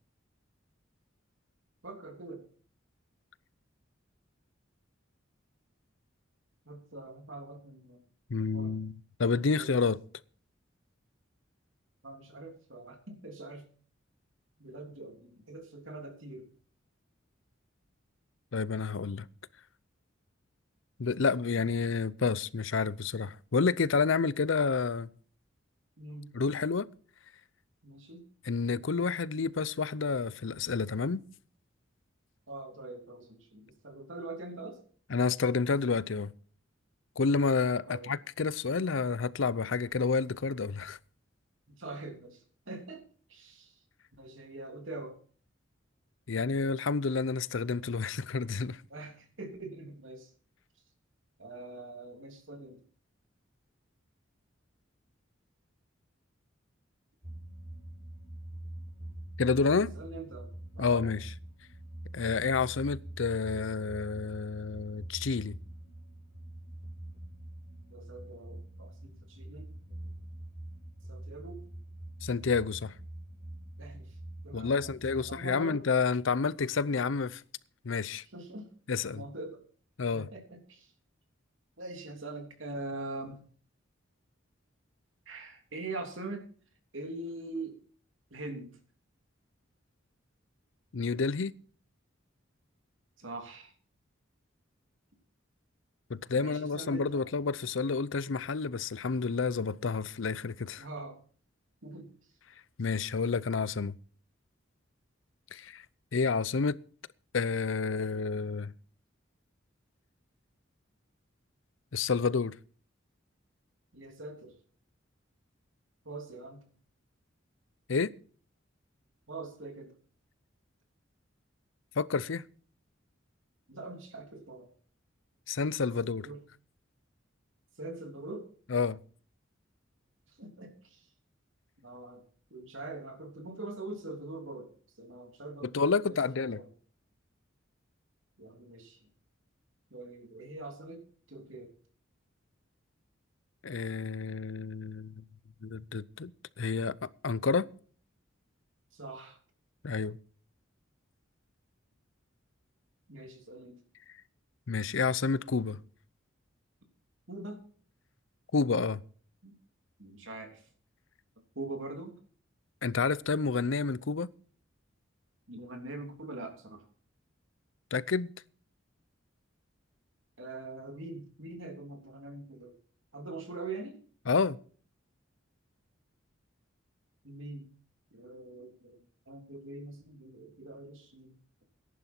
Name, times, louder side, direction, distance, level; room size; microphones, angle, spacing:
voice 1, 1.8-2.4 6.7-8.0 8.4-8.7 9.5-9.7 12.0-13.7 14.6-16.5 26.0-26.3 27.8-28.3 32.5-34.8 37.9-38.1 41.7-43.0 43.3-43.8 44.2-45.1 48.9-50.3 51.4-52.8 59.9-60.5 60.7-61.1 67.9-70.1 71.1-71.6 73.8-74.1 74.4-75.8 78.3-78.7 79.1-79.6 80.1-80.9 81.8-83.4 85.3-86.5 86.9-87.7 88.3-88.7 93.2-93.7 96.4-97.2 100.8-101.2 101.8-102.1 113.9-114.5 116.0-116.6 119.3-119.9 123.7-124.7 126.0-126.4 127.8-128.5 130.4-131.1 131.8-132.2 132.5-135.7 136.0-136.7 138.4-139.0 139.9-141.0 141.3-141.7 148.9-149.4 153.1-153.8 157.3-157.6 159.4-159.5 160.0-160.7 161.5-162.2 165.5-166.8 170.4-172.7 173.1-174.0 177.2-177.7 178.1-181.4, right 2 dB, 75° right, 3.1 m, -43 dB
voice 2, 8.3-8.9 9.2-10.0 18.5-19.3 21.0-25.1 26.3-26.9 28.4-31.2 35.1-36.3 37.2-41.0 46.3-48.8 59.4-59.9 60.8-61.3 62.1-65.6 72.2-72.9 74.5-77.4 77.8-78.2 78.9-79.2 80.0-80.3 90.9-91.5 96.1-100.8 102.8-104.0 105.5-105.8 106.1-106.8 107.3-108.7 111.9-112.5 117.9-118.1 122.0-122.4 125.5-126.3 128.7-129.0 135.6-136.6 143.6-145.2 145.6-146.3 146.6-147.7 149.8-150.2 154.7-155.8 158.5-159.0 162.8-164.3 167.9-168.3 174.3-174.6, left 4 dB, 70° left, 0.6 m, -29 dB
sound 1, 57.2-75.4, right 1 dB, 30° right, 5.8 m, -45 dB
14.0 x 11.0 x 4.5 m
head